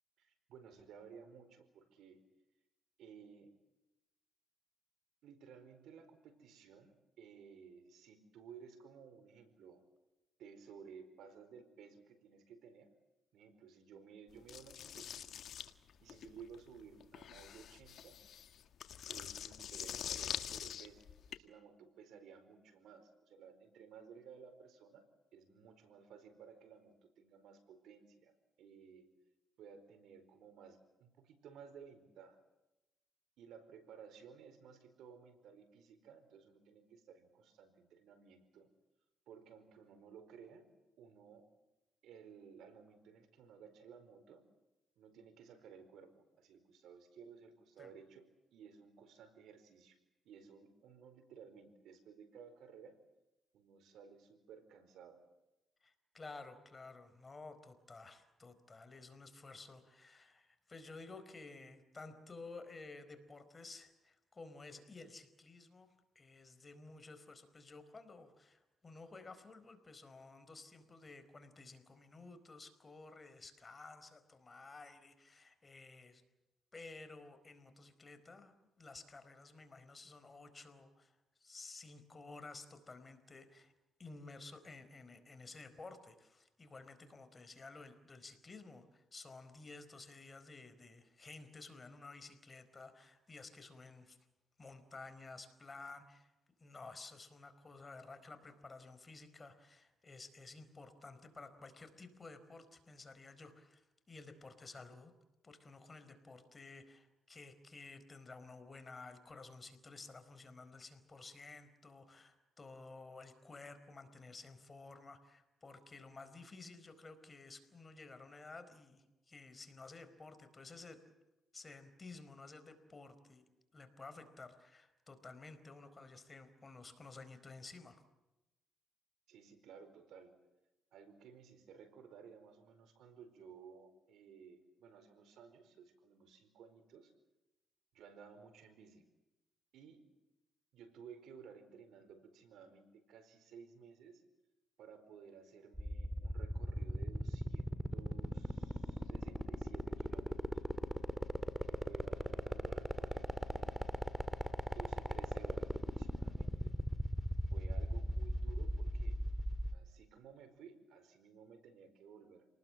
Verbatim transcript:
Bueno, eso ya varía mucho porque eh, literalmente la competición, eh, si tú eres como un ejemplo, te sobrepasas del peso que tienes que tener. Un ejemplo, si yo mido, yo mido uno ochenta y cinco y si yo llego a subir a más de ochenta, eh, significaría que estaría con sobrepeso. Entonces la moto pesaría mucho más. O sea, la- entre más delgada la persona, es mucho más fácil para que la moto tenga más potencia, eh, pueda tener como más, un poquito más de ventaja. Y la preparación es más que todo mental y física, entonces uno tiene que estar en constante entrenamiento, porque aunque uno no lo crea, uno, el, al momento en el que uno agacha la moto, uno tiene que sacar el cuerpo hacia el costado izquierdo, hacia el costado Sí. derecho, y es un constante ejercicio. Y eso uno literalmente, después de cada carrera, uno sale súper cansado. Claro, claro, no, total, total, es un esfuerzo. Pues yo digo que tanto eh, deportes como es y el ciclismo es de mucho esfuerzo. Pues yo cuando uno juega fútbol, pues son dos tiempos de cuarenta y cinco minutos, corre, descansa, toma aire, eh, pero en motocicleta las carreras me imagino si son ocho, cinco horas totalmente inmerso en, en, en ese deporte. Igualmente, como te decía, lo del, del ciclismo, son diez doce días de, de gente subida en una bicicleta, días que suben montañas, plan. No, eso es una cosa, verdad que la preparación física es, es importante para cualquier tipo de deporte, pensaría yo. Y el deporte salud, porque uno con el deporte que, que tendrá una buena, el corazoncito le estará funcionando al cien por ciento, todo el cuerpo, mantenerse en forma, porque lo más difícil yo creo que es uno llegar a una edad y que si no hace deporte, todo ese sedentismo, no hacer deporte, le puede afectar totalmente a uno cuando ya esté con los, con los añitos encima. Sí, sí, claro, total. Algo que me hiciste recordar era más o menos cuando yo, eh, bueno, hace unos años, hace como unos cinco añitos, yo andaba mucho en bici y yo tuve que durar entrenando aproximadamente casi seis meses para poder hacerme un recorrido de doscientos sesenta y siete kilómetros, que fue doce trece horas aproximadamente. Fue algo muy duro porque así como me fui, así mismo me tenía que volver.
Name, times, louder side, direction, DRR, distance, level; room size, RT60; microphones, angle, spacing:
voice 1, 0.2-2.2 3.0-3.5 5.2-9.8 10.4-12.9 13.3-15.3 16.0-18.2 19.1-25.0 25.3-29.1 29.6-32.4 33.4-38.7 39.3-40.7 41.0-41.5 42.0-44.4 45.0-50.0 50.2-53.0 53.5-55.2 129.3-130.3 130.9-137.1 137.9-139.0 139.7-140.1 140.7-144.2 144.8-150.4 151.6-154.0 154.6-156.7 157.5-159.2 159.7-162.5, right 6 dB, 80° right, 9 dB, 4.8 m, -57 dB
sound 1, 14.5-21.4, left 9 dB, 65° left, 1.8 m, -45 dB
voice 2, 55.8-65.9 66.1-76.2 76.7-83.7 84.0-94.2 94.6-96.3 96.6-105.1 105.4-121.0 121.5-123.4 123.7-128.0, left 3 dB, 30° left, 10 dB, 4.4 m, -53 dB
sound 2, 145.7-159.8, right 1 dB, 5° right, 2.1 m, -37 dB
29.0 x 20.0 x 7.7 m, 0.97 s
cardioid pair, 90°, 0 cm